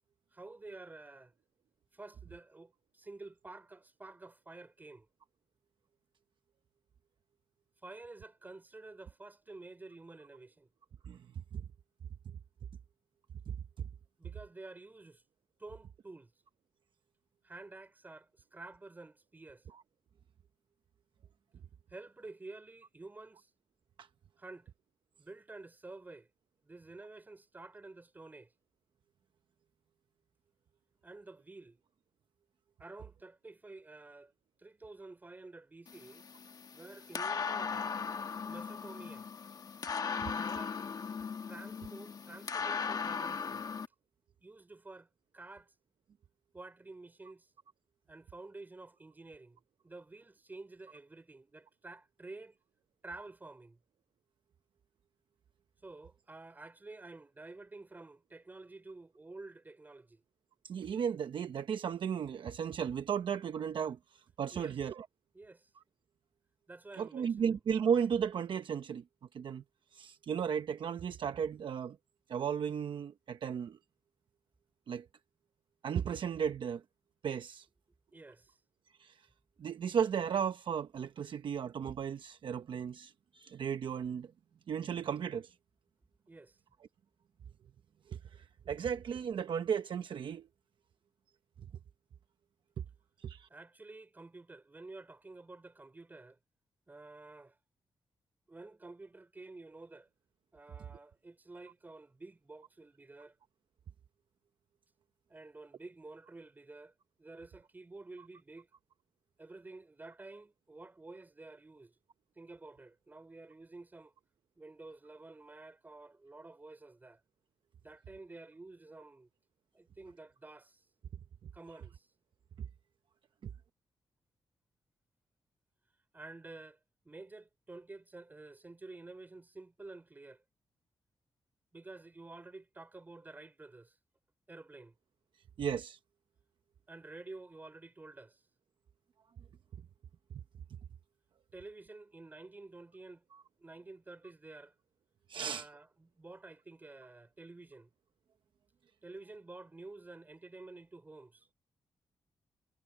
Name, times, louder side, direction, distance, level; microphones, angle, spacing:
voice 1, 0.3-1.3 1.9-5.1 7.8-10.7 14.2-15.2 15.6-16.3 17.4-19.7 21.9-23.5 24.4-24.7 25.2-26.3 26.6-28.5 31.0-31.8 32.8-34.3 34.6-36.3 36.7-37.9 38.5-39.3 40.3-40.8 41.5-43.6 44.4-45.7 46.5-47.5 48.1-49.6 49.8-52.6 53.0-53.8 55.8-60.2 64.5-64.8 65.3-65.7 66.7-67.5 78.1-78.6 86.3-86.6 93.5-96.4 96.9-97.6 98.5-100.1 100.5-103.4 105.3-106.9 107.2-108.7 109.4-111.9 112.4-114.1 114.6-117.2 117.8-119.3 119.7-120.8 121.5-122.1 126.1-126.8 127.0-130.4 131.7-134.0 134.5-134.9 136.9-138.4 141.5-143.2 143.6-144.7 145.3-147.9 149.0-151.5, right 2 dB, 20° right, 5.4 m, -51 dB
sound 1, 35.9-43.9, left 6 dB, 40° left, 1.2 m, -38 dB
voice 2, 60.6-65.1 67.0-69.0 69.3-69.6 69.9-72.0 72.3-73.8 74.9-75.1 75.8-76.8 77.2-77.7 79.0-79.2 79.6-84.3 84.7-85.5 88.1-90.5 93.2-93.5 135.6-136.0 145.3-145.6, right 7 dB, 55° right, 0.8 m, -35 dB
wide cardioid pair, 155°, 10 cm